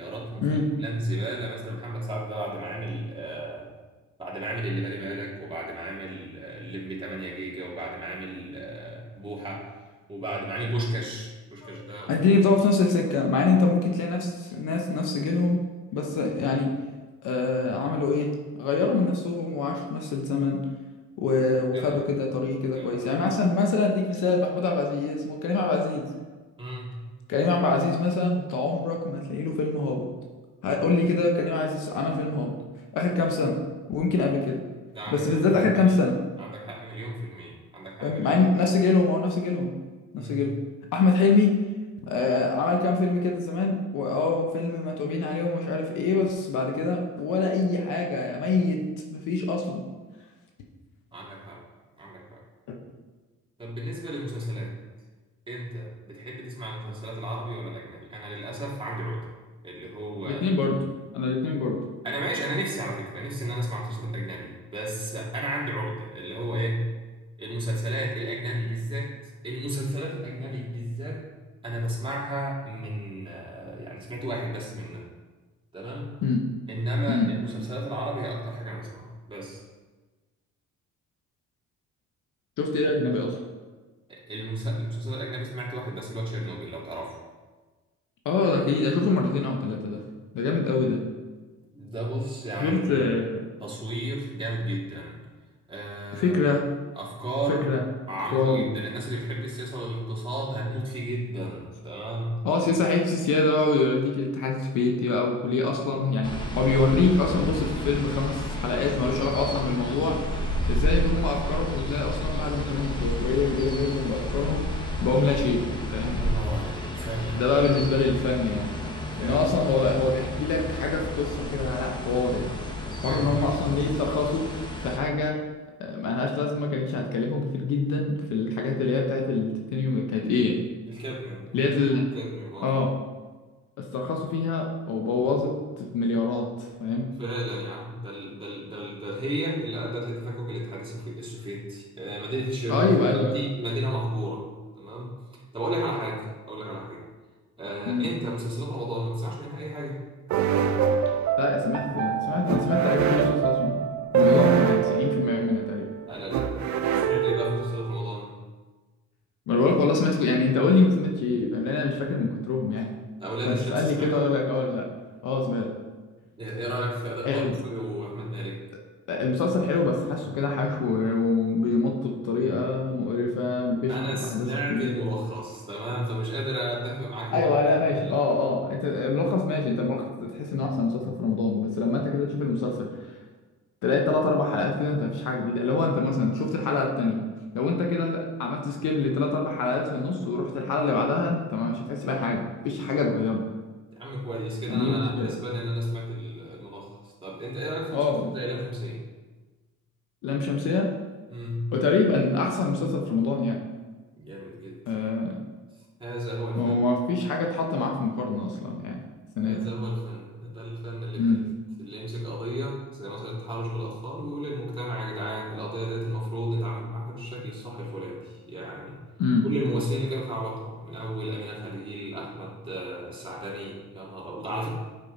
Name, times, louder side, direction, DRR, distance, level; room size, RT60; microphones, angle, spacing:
voice 1, 0.0-3.7 4.2-12.1 21.7-22.0 22.7-23.1 26.6-27.1 34.9-35.9 36.4-38.2 40.2-40.5 51.1-51.6 52.0-52.4 53.6-54.7 55.5-59.3 59.6-60.6 62.0-66.9 67.4-71.2 71.6-75.0 75.7-76.2 76.7-79.6 82.9-83.2 84.1-87.2 91.7-93.0 93.6-95.2 95.7-96.4 96.9-97.8 98.1-102.4 116.0-117.4 119.0-119.4 122.9-123.5 130.9-132.8 136.7-136.8 137.2-144.5 144.7-145.2 145.5-147.0 147.6-150.0 156.1-158.4 163.2-164.3 166.4-168.6 173.9-178.2 193.9-199.1 201.3-201.7 204.2-204.8 206.0-206.7 209.4-211.4 211.8-219.0 219.4-224.7, right 1 dB, 15° right, -4 dB, 2.3 m, -33 dB
voice 2, 12.1-15.6 15.9-16.7 17.2-18.3 18.6-20.6 21.2-26.1 27.3-30.1 30.6-32.5 32.9-33.6 33.9-34.6 35.1-36.1 38.0-39.7 40.1-40.5 40.9-41.5 42.1-48.8 49.1-49.8 60.3-60.8 61.1-61.8 76.2-76.4 77.1-77.3 82.6-83.3 88.2-90.0 90.3-91.0 92.6-93.4 96.1-96.6 97.5-97.8 98.3-98.7 102.4-110.2 110.7-115.6 115.9-116.2 117.3-118.7 119.2-122.5 123.0-124.5 124.8-125.4 125.8-130.6 131.5-132.1 132.6-132.9 133.8-137.1 142.7-143.4 147.9-148.1 151.4-153.9 154.1-155.9 159.5-162.9 163.4-164.9 165.2-165.7 167.2-167.5 169.1-174.0 174.3-175.0 177.3-182.9 183.8-187.2 187.5-193.4 194.7-195.3 197.9-198.3 200.2-200.9 201.7-203.6 204.9-205.4 206.6-209.0 209.4-209.6 211.2-211.4 219.2-219.4, left 3 dB, 85° left, 1 dB, 1.0 m, -25 dB
sound 1, 106.2-125.0, left 1 dB, 15° left, 1.2 m, -31 dB
sound 2, 150.3-158.0, right 8 dB, 65° right, 0.6 m, -24 dB
9.0 x 5.6 x 4.0 m, 1.3 s
cardioid pair, 90°, 30 cm